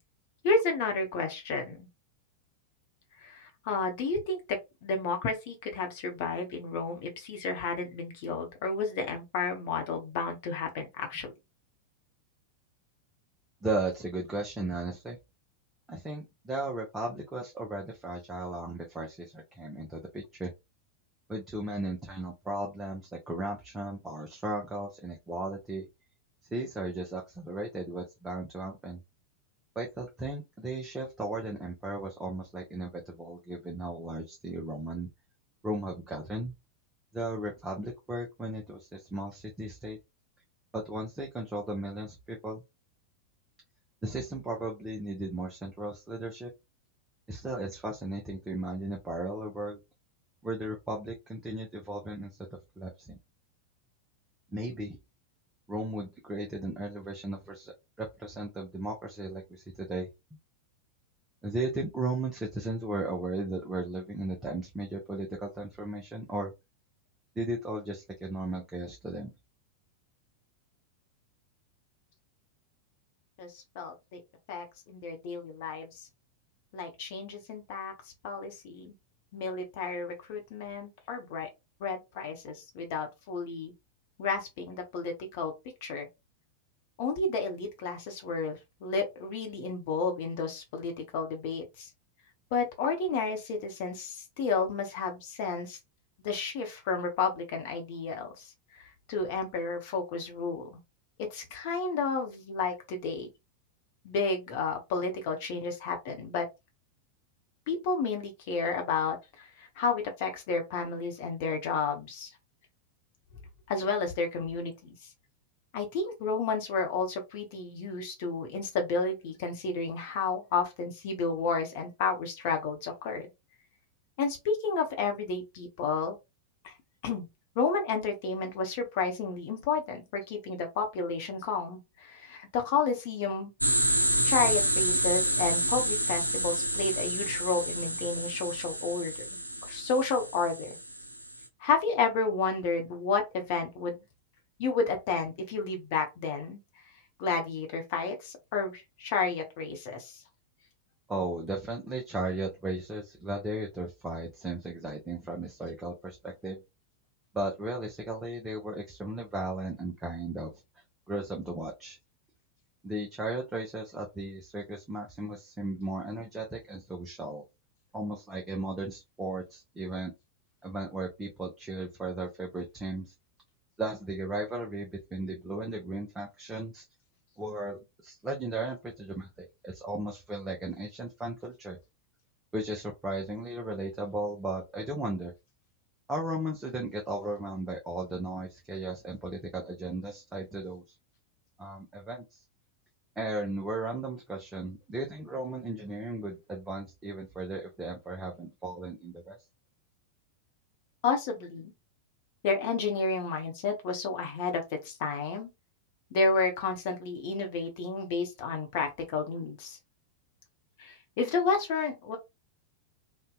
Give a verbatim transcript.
Here's another question. Uh, do you think that democracy could have survived in Rome if Caesar hadn't been killed, or was the empire model bound to happen actually? That's a good question, honestly. I think the Republic was already fragile long before Caesar came into the picture, with too many internal problems like corruption, power struggles, inequality. Caesar just accelerated what's bound to happen. But I think the shift toward an empire was almost like inevitable given how large the Roman Rome had gotten. The Republic worked when it was a small city-state, but once they controlled the millions of people, the system probably needed more centralized leadership. Still, it's fascinating to imagine a parallel world where the Republic continued evolving instead of collapsing. Maybe Rome would created an early version of res- representative democracy like we see today. Do you think Roman citizens were aware that we're living in the time's major political transformation, or did it all just like a normal chaos to them? Just felt the effects in their daily lives, like changes in tax policy, military recruitment, or bre- bread prices, without fully grasping the political picture. Only the elite classes were li- really involved in those political debates. But ordinary citizens still must have sensed the shift from Republican ideals to emperor focused rule. It's kind of like today. Big uh, political changes happen, but people mainly care about how it affects their families and their jobs, as well as their communities. I think Romans were also pretty used to instability considering how often civil wars and power struggles occurred. And speaking of everyday people, Roman entertainment was surprisingly important for keeping the population calm. The Colosseum, chariot races, and public festivals played a huge role in maintaining social order. Social order. Have you ever wondered what event would you would attend if you lived back then? Gladiator fights or chariot races? Oh, definitely chariot races, gladiator fights seems exciting from historical perspective, but realistically they were extremely violent and kind of gruesome to watch. The chariot races at the Circus Maximus seemed more energetic and social, almost like a modern sports event, event where people cheered for their favorite teams. Plus, the rivalry between the blue and the green factions were legendary and pretty dramatic. It's almost feel like an ancient fan culture, which is surprisingly relatable, but I do wonder, how Romans didn't get overwhelmed by all the noise, chaos, and political agendas tied to those um, events. And we're random discussion. Do you think Roman engineering would advance even further if the empire hadn't fallen in the West? Possibly. Their engineering mindset was so ahead of its time. They were constantly innovating based on practical needs. If the West weren't,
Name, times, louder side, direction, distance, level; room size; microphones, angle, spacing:
voice 1, 0.4-1.9 3.2-4.4 4.8-11.3 73.4-74.2 74.5-75.9 76.7-77.9 78.2-78.9 79.3-81.5 81.8-83.7 84.2-85.5 85.8-86.1 87.0-91.9 92.5-95.8 96.2-98.4 99.1-100.8 101.3-103.3 104.0-106.5 107.7-112.3 113.7-114.9 115.7-123.3 124.2-126.2 126.6-126.7 127.0-127.3 127.6-133.5 134.2-139.4 139.7-140.8 141.6-144.0 144.6-146.6 147.2-150.2 201.0-201.7 202.4-205.5 206.1-209.8 210.8-212.2, left 4 dB, 50° left, 0.8 m, -31 dB
voice 2, 13.6-15.2 15.9-20.5 21.3-25.9 26.5-29.0 29.8-35.1 35.6-36.5 37.1-40.0 40.7-42.6 44.0-46.5 47.3-49.8 50.4-52.3 52.8-53.2 54.5-55.0 55.7-60.1 61.4-66.5 67.4-69.3 151.1-156.6 157.3-160.5 161.1-162.0 162.8-167.4 167.9-170.1 170.6-173.1 173.8-176.8 177.4-181.8 182.5-185.3 186.1-190.8 191.6-192.4 193.2-199.4, right 2 dB, 15° right, 0.6 m, -36 dB
sound 1, 133.6-141.4, right 1 dB, 90° right, 0.3 m, -29 dB
2.6 x 2.1 x 2.2 m
figure-of-eight pair, 90°, 0 cm